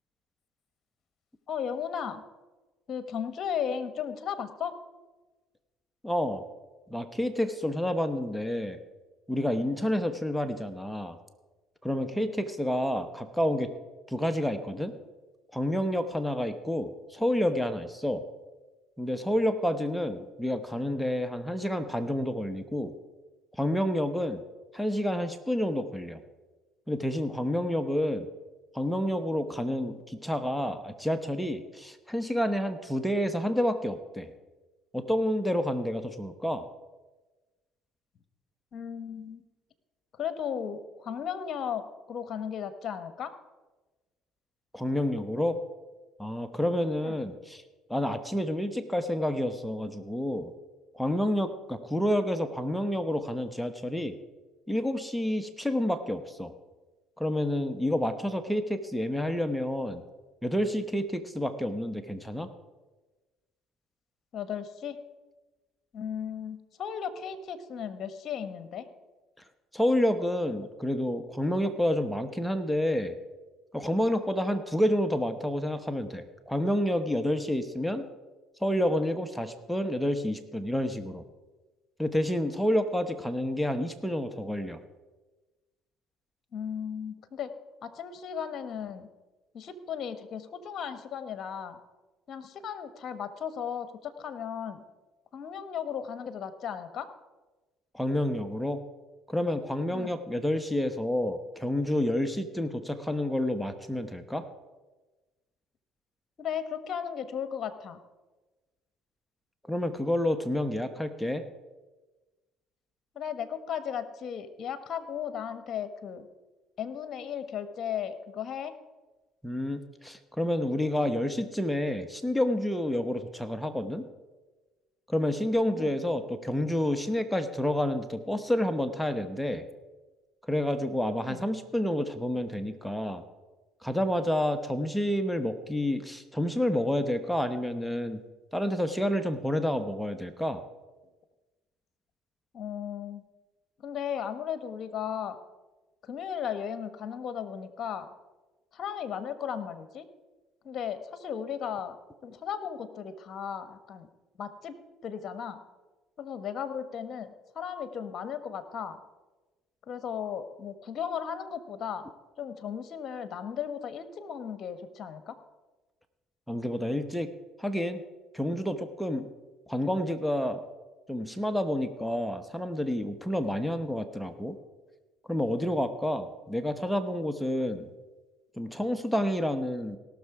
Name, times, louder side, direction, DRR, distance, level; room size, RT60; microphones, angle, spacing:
voice 1, 1.5-2.2 2.9-4.7 38.7-39.4 40.2-41.8 42.1-43.3 47.0-47.2 64.3-65.0 65.9-68.9 86.5-87.5 87.8-89.1 89.5-91.8 92.3-94.8 95.3-97.1 99.9-100.2 106.4-108.0 113.1-116.3 116.8-118.7 125.7-125.9 131.2-131.4 142.5-143.2 143.8-145.4 146.0-148.1 148.7-150.1 150.6-152.0 152.2-154.1 154.4-154.8 155.0-155.6 156.2-159.0 159.9-162.1 162.4-165.4, left 8 dB, 50° left, 12 dB, 1.2 m, -35 dB
voice 2, 6.0-6.4 6.9-8.8 9.3-11.2 11.8-13.7 14.1-15.0 15.5-18.2 19.0-22.9 23.6-24.4 24.7-26.2 26.9-28.3 28.7-34.3 34.9-36.6 44.7-45.6 46.2-47.6 47.9-50.5 50.9-54.2 54.7-56.5 57.2-60.0 60.4-62.5 69.7-73.1 73.7-78.1 78.6-81.2 82.0-84.8 97.9-98.8 99.3-104.5 109.7-111.4 119.4-124.1 125.1-129.7 130.5-133.2 133.8-138.2 138.5-140.6 166.5-167.3 167.6-168.0 168.3-169.3 169.7-170.6 171.1-174.6 175.3-177.9 178.5-180.0, left 1 dB, 5° left, 8 dB, 1.1 m, -29 dB
17.5 x 6.6 x 4.9 m, 1.2 s
supercardioid pair, 75°, 0 cm